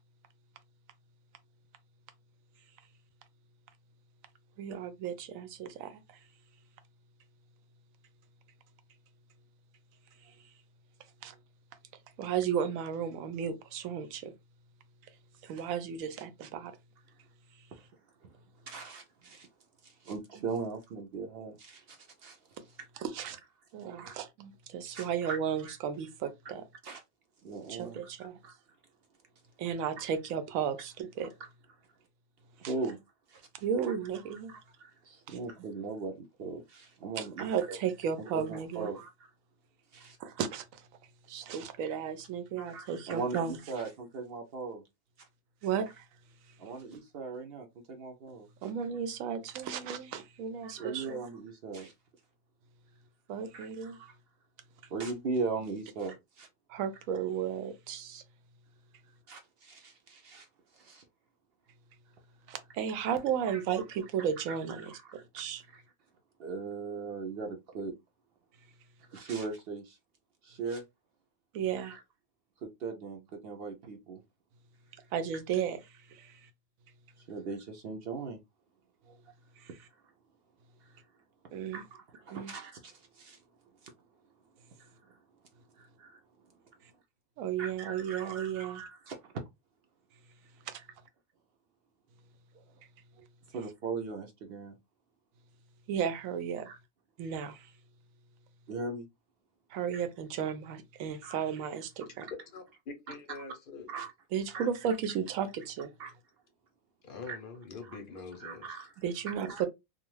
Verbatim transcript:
Where y'all bitch asses at? Why is you in my room on mute? What's wrong with you? And why is you just at the bottom? I'm chilling. I'm gonna get high. Yeah. That's why your lungs gonna be fucked up. Yeah. Your bitch ass. And I'll take your pulse, stupid. Who? You, nigga. I don't take nobody pulse. I'll take your pulse, nigga. Stupid ass nigga, I'll take your pulse. I'm on the east side, come take my pulse. What? I'm on the east side right now, come take my pulse. I'm on the east side too, nigga. You're not special. Where you on the east side? Fuck, nigga. Where you be at on the east side? Harper Woods. Hey, how do I invite people to join on this bitch? Uh, you gotta click. You see where it says share? Yeah. Click that then. Click invite people. I just did. Sure, they just enjoying. Mm-hmm. Oh yeah, oh yeah, oh yeah. For the follow your Instagram. Yeah, hurry up. Now. You hear me? Hurry up and join my and follow my Instagram. Bitch, who the fuck is you talking to? I don't know. Your big nose ass. Bitch, you not fucking.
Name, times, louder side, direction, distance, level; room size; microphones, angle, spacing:
voice 1, 4.6-6.0 11.2-11.3 12.2-14.3 15.4-16.7 23.1-23.4 23.7-26.6 27.7-28.4 29.6-31.3 32.6-32.7 33.6-34.5 35.3-35.4 37.2-38.9 40.2-40.8 41.3-43.6 45.6-46.0 48.6-51.2 53.3-54.0 56.7-58.2 62.5-64.9 65.3-65.6 71.5-71.9 75.1-75.8 76.1-76.3 79.6-79.7 81.5-81.8 82.3-82.5 87.4-88.8 90.7-90.9 95.9-96.7 97.2-97.7 99.7-102.3 104.3-105.9 109.0-109.7, right 8 dB, 80° right, 1.0 m, -34 dB
voice 2, 18.7-19.5 19.8-22.4 24.0-24.1 24.9-25.8 26.8-27.0 27.4-28.6 32.6-33.0 33.3-33.5 33.9-34.0 34.3-36.1 36.4-37.8 38.2-39.3 39.9-40.2 42.6-44.8 45.2-45.3 46.6-48.7 50.6-51.9 53.5-54.1 54.9-56.5 59.3-60.5 60.7-61.0 63.5-63.6 64.5-65.8 66.4-67.9 69.1-70.0 70.4-70.8 71.8-72.0 72.6-74.2 77.2-78.4 79.7-79.9 80.8-80.9 81.7-83.4 83.8-83.9 84.8-85.2 85.7-86.2 87.6-89.3 93.5-94.7 96.6-96.8 98.7-99.1 99.9-100.0 101.2-101.4 103.9-104.1 104.5-104.7 106.0-106.1 107.3-107.4 107.8-107.9 108.4-108.9 109.3-109.7, right 4 dB, 60° right, 0.6 m, -40 dB
voice 3, 102.5-103.9 107.0-108.8, left 4 dB, 55° left, 0.6 m, -45 dB
2.4 x 2.3 x 3.0 m
omnidirectional pair, 1.4 m